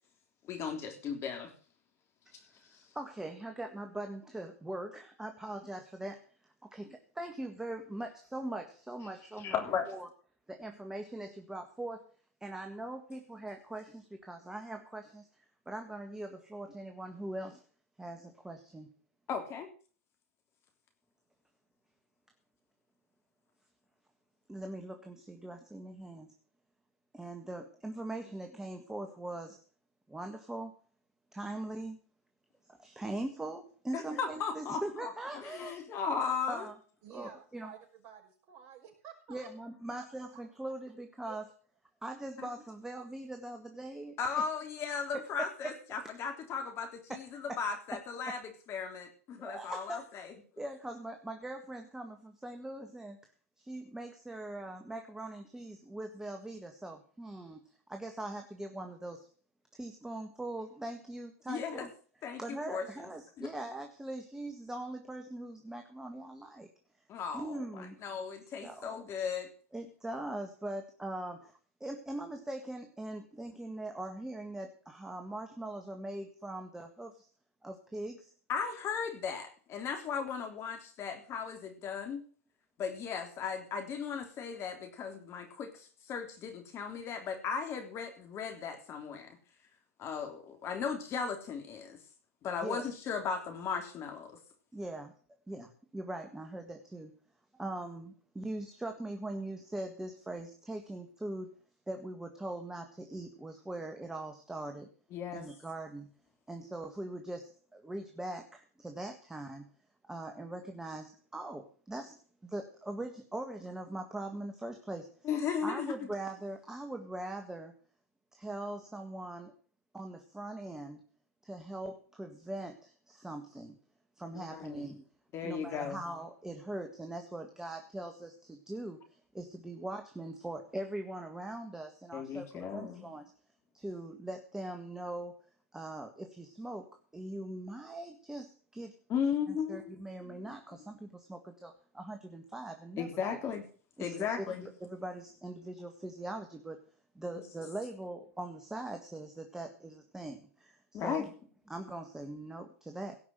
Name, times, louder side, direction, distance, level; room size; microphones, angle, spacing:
voice 1, 0.4-1.5 2.3-2.4 9.4-9.9 19.3-19.7 33.9-36.7 42.4-42.5 44.2-48.4 48.7-50.3 61.5-61.9 62.2-63.0 63.4-63.5 67.1-69.5 78.5-82.2 82.8-89.4 90.0-92.0 92.4-94.4 105.1-105.4 115.2-115.9 124.3-124.8 125.3-126.0 132.1-133.1 139.1-139.9 140.2-140.4 143.0-143.6 144.0-144.7 150.9-151.2, left 6 dB, 35° left, 3.4 m, -36 dB
voice 2, 2.9-6.2 6.6-9.6 9.9-10.1 10.5-12.0 12.4-15.3 15.6-17.6 18.0-18.9 24.5-26.3 27.1-29.6 30.1-30.7 31.3-32.0 32.7-35.7 36.5-36.7 37.1-37.7 39.3-41.4 42.0-44.4 44.9-45.0 47.1-47.2 47.9-48.0 49.4-50.0 50.6-53.2 53.6-57.6 57.9-59.3 59.7-61.9 62.4-66.7 67.3-68.0 68.6-69.0 69.7-77.3 77.6-78.3 92.6-92.9 94.7-95.1 95.5-97.1 97.6-101.5 101.9-104.9 105.3-106.1 106.5-109.7 110.1-112.2 112.4-115.1 115.6-117.7 118.3-119.5 119.9-121.0 121.4-123.8 124.2-125.0 125.4-129.0 129.3-133.3 133.7-135.4 135.7-138.9 139.5-143.4 144.0-144.5 144.8-146.8 147.1-151.3 151.7-153.2, right 1 dB, 5° right, 1.7 m, -41 dB
voice 3, 37.0-39.5 40.0-40.1 40.3-40.4 41.3-41.4, right 9 dB, 40° right, 5.7 m, -51 dB
17.5 x 6.1 x 7.7 m
hypercardioid pair, 105°, 8 cm